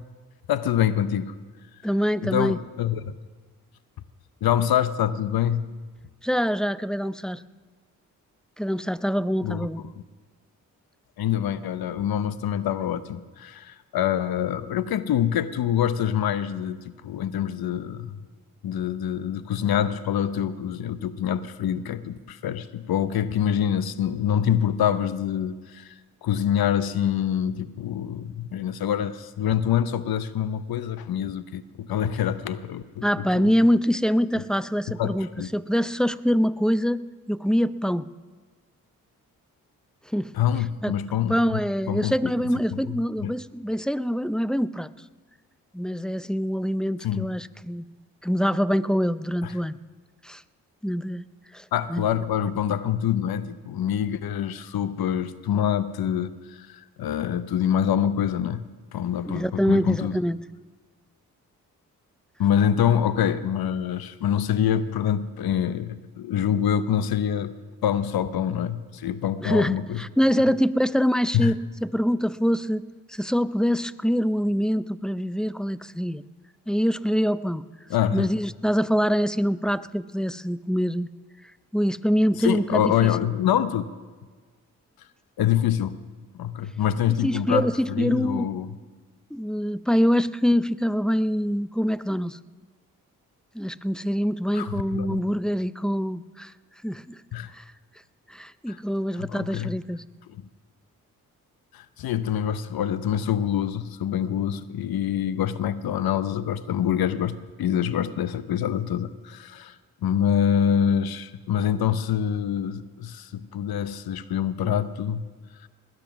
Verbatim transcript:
Está tudo bem contigo? Também, também. Então, eh, já almoçaste? Está tudo bem? Já, já acabei de almoçar. Acabei de almoçar, estava bom, estava Boa, bom. boa. Ainda bem, olha, o meu almoço também estava ótimo. Ah, olha, o que é que tu, o que é que tu gostas mais de, tipo, em termos de, de, de, de cozinhados? Qual é o teu, cozi- o teu cozinhado preferido? O que é que tu preferes? Tipo, ou o que é que imagina se não te importavas de cozinhar assim, tipo, imagina se agora se durante um ano só pudesses comer uma coisa, comias o quê? Qual é que era a tua, Ah, o pá, a teu mim é muito, isso é muito fácil essa prato pergunta. Se preferido? eu pudesse só escolher uma coisa, eu comia pão. Pão, Ah, mas pão, Pão é, pão eu com sei que não é quê? bem, uma- eu bem, eu bem, bem sei, não é bem, não é bem um prato, mas é assim um alimento que eu Sim. acho que, que me dava bem com ele durante o ano. Ah, claro, claro, o pão dá com tudo, não é? Tipo, migas, sopas, tomate, eh, tudo e mais alguma coisa, não é? Pão dá para para comer Exatamente, com tudo. exatamente. Mas então, ok, mas, mas não seria, portanto, eh, julgo eu que não seria pão só pão, não é? Seria pão com alguma coisa. Não, isso era tipo, esta era mais se, se a pergunta fosse se só pudesse escolher um alimento para viver, qual é que seria? Aí eu escolheria o pão. Ah, Mas dizes, estás a falar em assim num prato que eu pudesse comer. Ui, isso para mim é um bocadinho, um sim, bocado o- olha, difícil. não, tu, é difícil. Ok. Mas tens Assim tipo um escolher, prato assim escolher preferido um, ou... eh, pá, eu acho que ficava bem com o McDonald's. Acho que me sairia muito bem com um hambúrguer e com, e com umas Ok. batatas fritas. Sim, eu também gosto, olha, eu também sou guloso, sou bem guloso e gosto de McDonald's, gosto de hambúrgueres, gosto de pizzas, gosto dessa coisada toda. Mas, mas então se, se pudesse escolher um prato,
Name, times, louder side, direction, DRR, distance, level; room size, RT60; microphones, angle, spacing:
voice 1, 0.5-1.3 2.2-3.1 4.4-5.7 9.4-9.7 11.2-18.2 18.6-33.5 34.3-34.4 34.9-35.5 40.3-41.6 41.9-43.3 47.0-47.3 49.4-49.6 51.7-60.2 62.4-67.5 67.8-70.0 71.3-71.6 77.9-78.3 82.4-83.9 85.4-86.0 86.3-88.7 94.5-95.2 97.3-97.5 98.7-98.8 99.2-99.8 100.3-100.4 101.7-115.3 115.6-115.7, left 9 dB, 70° left, 14 dB, 0.8 m, -26 dB
voice 2, 1.8-2.6 6.2-7.4 8.6-9.9 33.0-38.0 40.1-40.3 40.8-40.9 41.3-44.9 45.7-47.8 48.2-49.8 50.2-50.4 50.8-51.3 51.5-51.6 51.9-52.0 59.2-60.4 69.4-76.2 76.7-77.6 78.1-81.1 81.7-83.1 87.2-88.5 89.3-92.4 93.5-96.5 96.8-97.2 97.5-97.6 98.3-100.0, equal, ahead, 16 dB, 0.4 m, -24 dB
20.0 x 9.5 x 6.0 m, 1.4 s
supercardioid pair, 50°, 38 cm